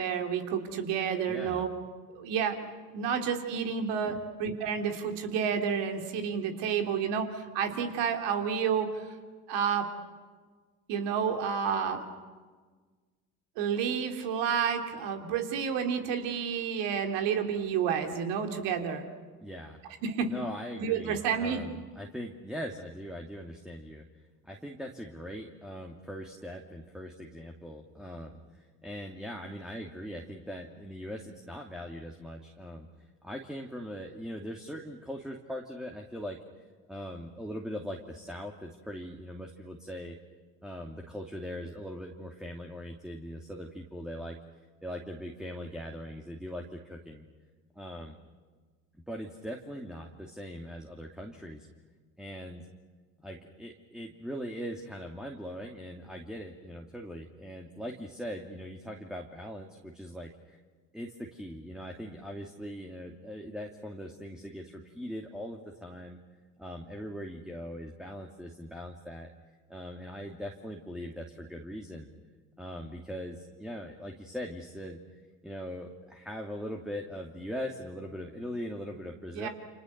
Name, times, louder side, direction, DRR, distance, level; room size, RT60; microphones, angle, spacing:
voice 1, 0.0-1.7 2.1-2.6 2.9-9.1 9.5-9.9 10.9-12.0 13.6-19.0 20.0-20.3 20.8-21.6 79.3-79.5, right 7 dB, 65° right, 4 dB, 3.5 m, -30 dB
voice 2, 1.3-1.6 4.1-4.2 19.4-19.8 20.3-24.0 24.4-32.9 33.2-40.2 40.6-44.4 44.8-47.2 47.7-48.2 49.1-51.7 52.2-52.7 53.2-60.6 60.9-66.2 66.6-69.3 69.7-72.1 72.6-75.0 75.4-79.5, equal, ahead, 0 dB, 2.5 m, -41 dB
29.0 x 27.5 x 6.7 m, 1.4 s
hypercardioid pair, 65°, 45 cm